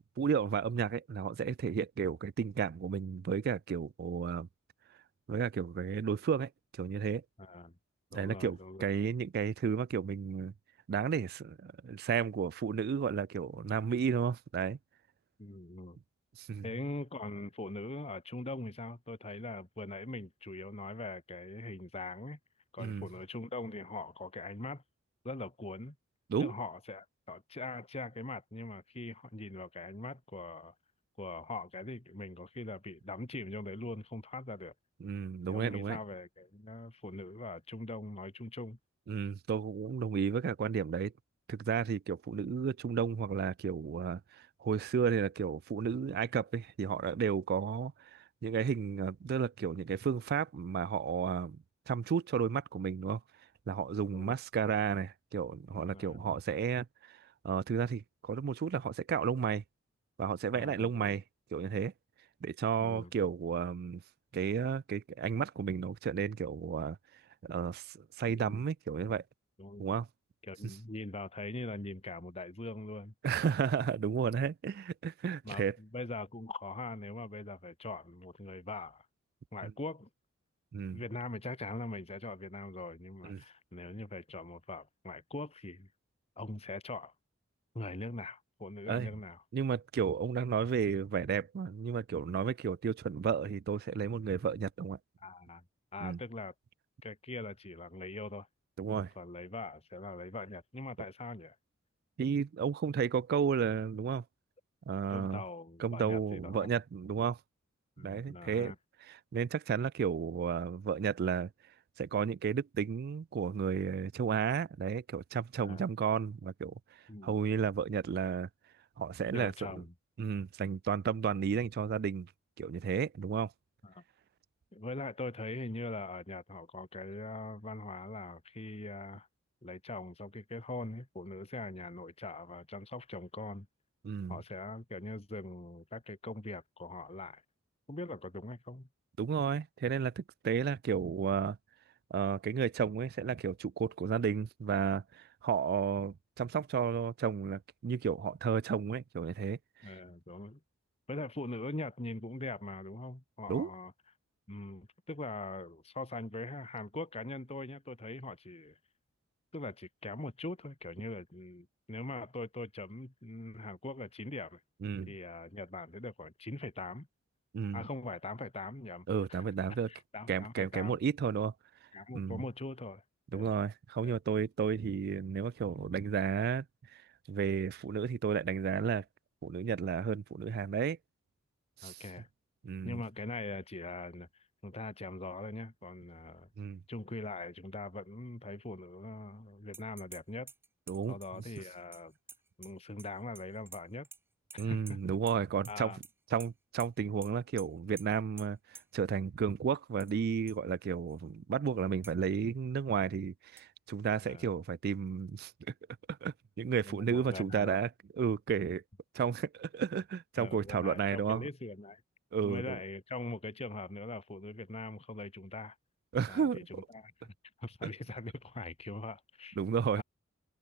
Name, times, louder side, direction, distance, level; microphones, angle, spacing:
voice 1, 0.2-4.5 5.3-7.2 8.1-10.5 10.9-14.8 16.4-16.6 22.8-23.1 26.3-26.5 35.0-36.0 39.1-41.1 41.5-44.2 44.6-53.2 53.7-57.2 57.4-59.6 60.2-61.2 61.5-61.9 62.4-64.0 64.3-67.0 67.4-69.2 69.8-70.1 73.2-75.8 79.6-79.7 80.7-81.0 83.2-83.4 88.9-89.1 89.5-95.0 96.0-96.2 98.8-99.1 102.2-104.2 104.9-105.4 105.8-107.4 108.0-108.7 109.1-111.5 112.0-116.8 117.2-118.5 119.0-119.8 120.2-122.3 122.6-123.5 134.0-134.4 139.2-141.6 142.1-149.6 149.8-149.9 153.5-153.7 164.8-165.1 167.5-167.8 169.1-169.9 170.3-171.5 172.1-172.4 173.3-176.7 176.9-177.0 177.3-179.0 179.4-181.0 181.8-182.0 182.6-183.0 186.6-186.8 190.9-191.4 194.6-195.9 196.3-198.6 198.9-205.5 206.2-207.9 208.2-208.8 209.1-211.5 212.3-212.8 216.1-216.8 217.8-217.9 219.6-220.0, right 7 dB, 50° right, 0.3 m, -32 dB
voice 2, 7.4-7.7 8.1-8.8 15.4-16.0 16.6-22.4 22.7-24.8 25.2-26.0 26.4-30.7 31.2-34.7 35.5-38.8 54.1-54.4 55.9-56.3 60.5-61.2 62.8-63.1 68.3-68.6 69.6-70.0 70.4-73.1 75.4-79.1 79.5-80.1 80.9-85.9 86.4-87.1 87.7-89.4 95.2-95.6 95.9-96.5 97.0-98.5 99.2-101.6 105.1-106.7 108.0-108.8 115.6-115.9 117.1-117.4 119.3-119.9 123.8-124.0 124.7-129.3 129.6-133.7 134.3-137.4 137.9-138.9 149.8-150.6 151.1-153.9 154.5-158.8 159.5-164.6 165.1-167.1 167.7-169.4 169.7-171.0 171.9-173.0 173.3-173.5 174.0-174.1 181.8-182.3 182.8-184.3 184.6-186.5 186.9-190.5 191.1-192.1 192.6-194.1 194.5-195.0 195.7-196.0 204.2-204.5 206.9-207.8 210.4-212.0 212.4-215.8 216.3-217.3 217.6-219.6 220.0-220.1, left 2 dB, 30° left, 1.9 m, -42 dB
sound 1, 189.7-190.2 190.5-193.1 193.4-194.2 194.5-195.4 195.6-196.1 196.4-196.5 196.8-196.9 197.2-197.3 197.6-197.7 198.0-198.1 198.4-198.5 198.7-198.8 199.7-200.1 200.5-200.6 201.1-201.2 202.0-202.2 203.6-203.7, right 4 dB, 10° right, 2.0 m, -51 dB
head